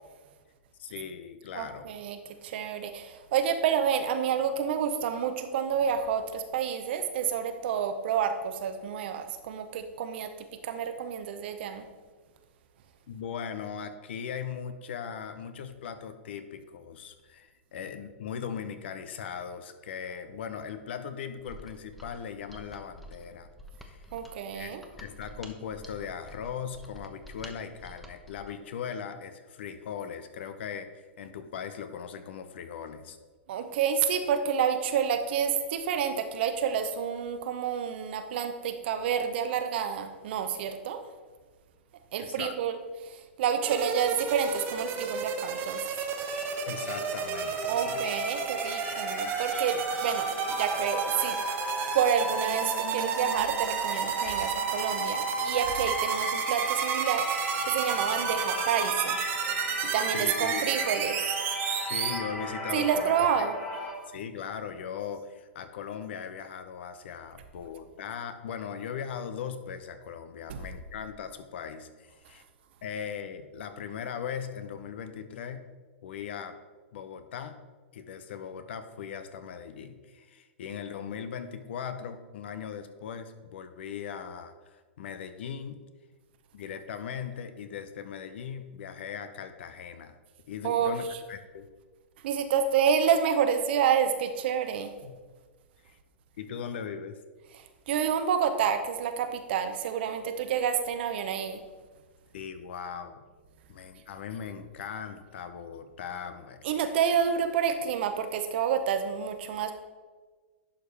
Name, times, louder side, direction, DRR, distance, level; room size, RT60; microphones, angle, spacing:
voice 1, 0.8-1.9 13.1-23.5 23.8-24.1 24.5-33.2 42.2-42.5 46.6-48.0 60.1-60.6 61.8-63.4 64.1-72.4 72.8-75.6 76.0-76.6 76.9-77.6 77.9-85.8 86.5-90.2 90.5-91.7 95.0-95.2 95.8-96.0 96.4-97.2 102.3-103.2 103.7-106.6, left 7 dB, 70° left, 10 dB, 0.7 m, -39 dB
voice 2, 1.5-11.8 24.1-24.8 33.5-41.0 42.1-42.8 43.0-46.0 47.7-51.4 51.9-59.2 59.6-61.2 62.7-63.5 70.5-70.6 90.6-90.9 92.2-94.9 97.5-101.6 106.6-109.7, right 7 dB, 60° right, 8 dB, 0.8 m, -29 dB
Mechanisms, 21.4-28.6, equal, ahead, 0.8 m, -49 dB
sound 1, 43.6-62.2, right 7 dB, 35° right, 0.9 m, -32 dB
sound 2, 45.3-45.6 45.8-63.9, left 1 dB, 25° left, 2.4 m, -36 dB
11.0 x 4.9 x 3.4 m, 1.4 s
hypercardioid pair, 115°, 6 cm